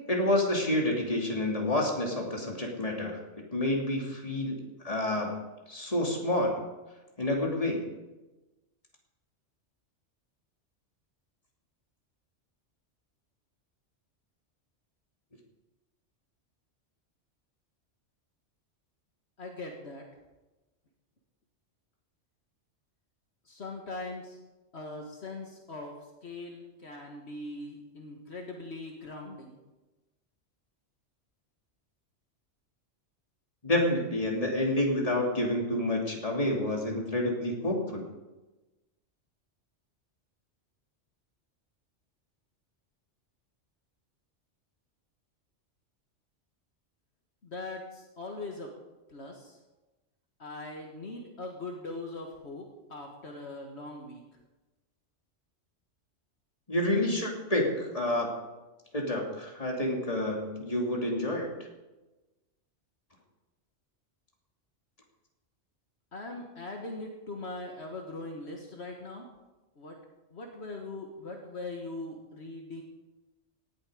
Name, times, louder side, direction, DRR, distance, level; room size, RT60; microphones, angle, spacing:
voice 1, 0.1-3.2 3.5-4.6 4.8-5.3 5.7-6.6 7.2-7.9 33.6-38.0 56.7-58.4 58.9-61.5, left 1 dB, 30° left, 0 dB, 2.8 m, -28 dB
voice 2, 19.4-20.0 23.5-24.4 24.7-26.0 26.2-29.6 47.4-48.7 49.1-49.6 50.4-54.2 66.1-69.3 69.8-70.0 70.3-72.8, left 2 dB, 60° left, 1 dB, 1.9 m, -41 dB
18.0 x 11.5 x 5.1 m, 1.1 s
omnidirectional pair, 1.2 m